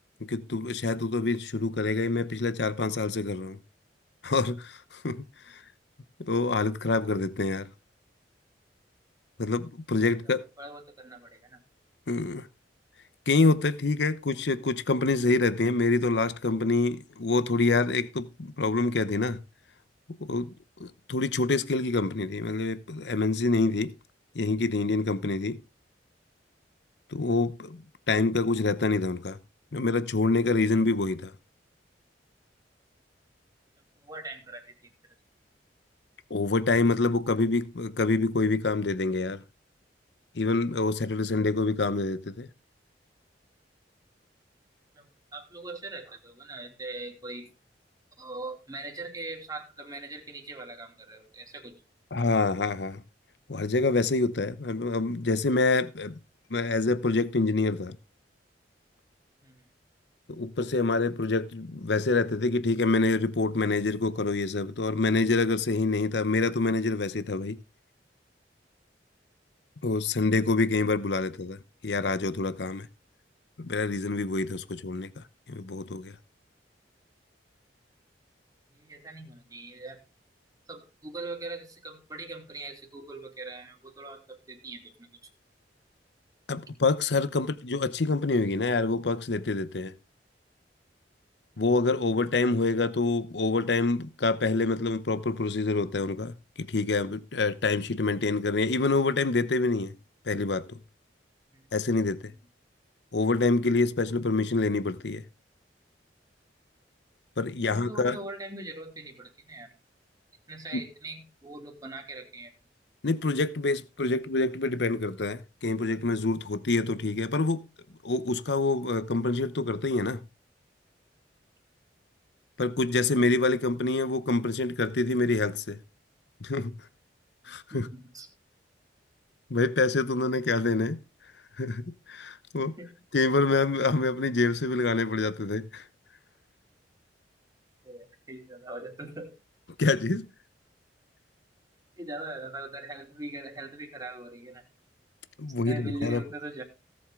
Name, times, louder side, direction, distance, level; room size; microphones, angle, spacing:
voice 1, 0.2-3.6 4.2-5.6 6.2-7.7 9.4-10.4 12.1-12.5 13.3-19.4 20.2-20.5 20.8-23.9 24.3-25.6 27.1-27.8 28.1-29.4 29.7-31.3 36.3-39.4 40.3-42.5 52.1-53.0 53.5-56.2 56.5-58.0 60.3-67.6 69.8-72.9 73.6-76.1 86.5-89.9 91.6-99.9 100.3-100.8 101.7-102.3 103.1-105.2 107.4-108.2 110.7-110.8 113.0-117.7 118.0-120.2 122.6-125.8 126.4-126.7 127.5-127.9 129.5-131.0 131.6-132.7 133.1-135.8 139.8-140.3 145.4-146.2, left 3 dB, 70° left, 0.8 m, -26 dB
voice 2, 10.0-11.6 34.0-34.9 44.9-47.5 48.2-51.8 59.4-59.7 78.7-80.0 80.7-85.2 101.5-101.7 102.2-102.4 107.5-109.7 110.5-112.5 127.7-128.3 132.6-132.9 137.8-139.3 142.0-144.7 145.7-146.6, right 2 dB, 20° right, 3.0 m, -41 dB
17.5 x 8.0 x 3.7 m
head